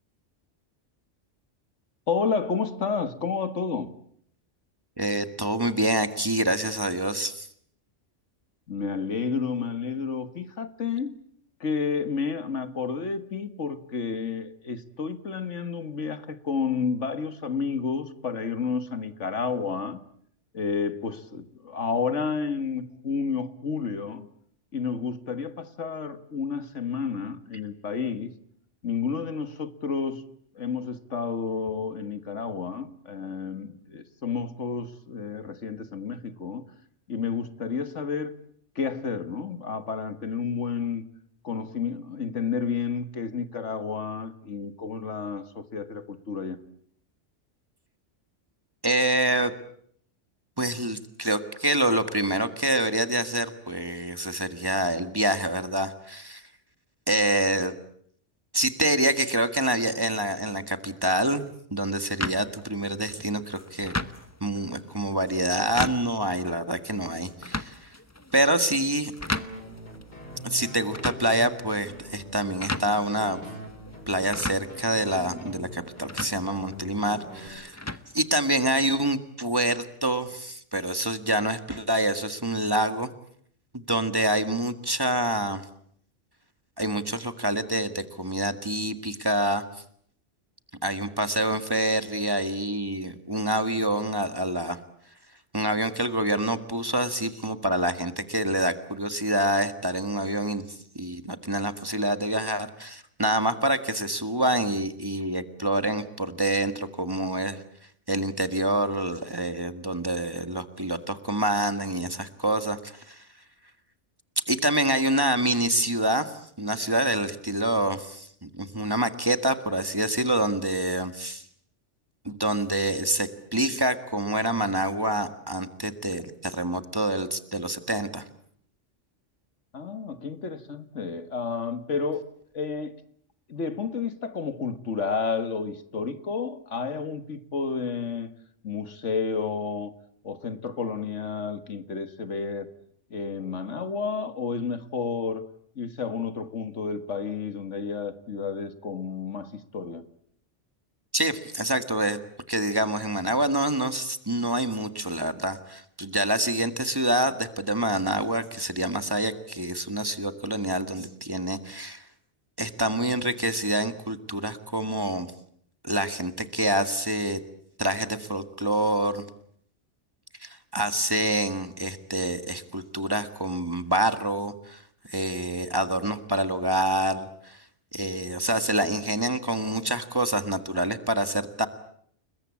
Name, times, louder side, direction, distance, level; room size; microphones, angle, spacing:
voice 1, 2.1-3.9 8.7-11.1 11.6-20.0 20.5-24.3 24.7-28.3 28.8-30.2 30.6-36.6 37.1-38.3 38.8-41.0 41.4-46.6 129.7-132.3 132.5-132.9 133.5-138.3 138.6-139.9 140.2-142.7 143.1-145.5 145.8-150.0, left 5 dB, 85° left, 1.9 m, -30 dB
voice 2, 5.0-7.5 48.8-49.5 50.6-56.4 57.1-57.7 58.5-63.9 64.4-67.9 68.3-69.1 70.4-73.4 74.1-83.1 83.7-85.6 86.8-89.6 90.8-94.8 95.5-107.6 108.1-113.2 114.5-121.4 122.3-128.3 151.1-152.2 152.5-162.1 162.6-165.3 165.8-167.4 167.8-169.2 170.4-177.6 177.9-181.7, right 1 dB, 20° right, 1.8 m, -26 dB
sound 1, 62.2-78.8, left 2 dB, 15° left, 1.1 m, -37 dB
sound 2, 69.4-77.5, equal, 40° left, 7.8 m, -42 dB
30.0 x 21.5 x 8.5 m
omnidirectional pair, 1.2 m